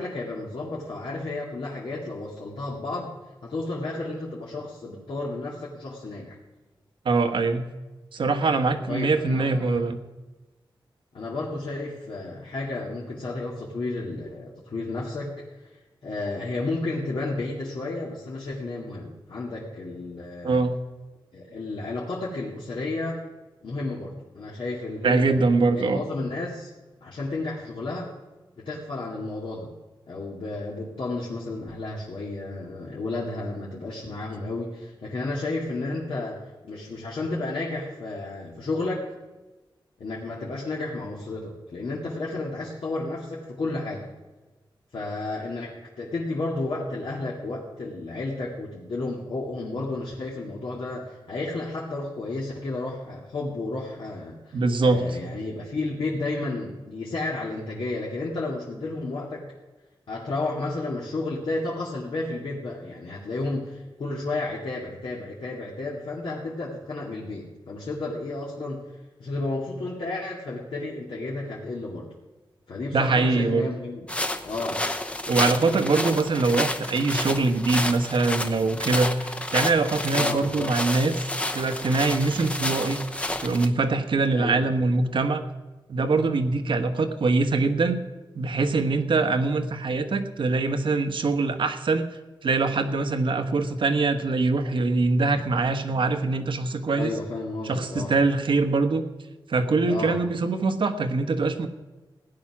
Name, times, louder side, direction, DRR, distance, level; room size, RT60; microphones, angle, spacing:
voice 1, 0.0-3.1 3.4-6.4 8.9-9.8 11.1-15.3 16.0-20.6 21.3-23.2 23.6-25.4 25.7-26.7 27.0-28.1 28.6-29.7 30.1-39.0 40.0-44.0 44.9-59.5 60.1-68.8 69.2-72.1 72.7-74.1 74.4-74.8 80.1-80.7 84.3-84.7 96.9-98.1 99.9-100.2, left 2 dB, 80° left, -5 dB, 2.2 m, -32 dB
voice 2, 7.0-7.7 8.1-10.0 20.4-20.8 25.0-26.0 54.5-55.2 72.9-73.7 75.3-81.3 81.5-83.0 83.4-85.4 85.9-88.0 88.4-92.1 92.4-97.1 97.6-99.0 99.5-101.7, right 3 dB, 75° right, 7 dB, 1.2 m, -23 dB
sound 1, 74.1-83.7, left 1 dB, 15° left, 0.8 m, -30 dB
16.5 x 9.9 x 6.0 m, 1.1 s
wide cardioid pair, 145°, 9 cm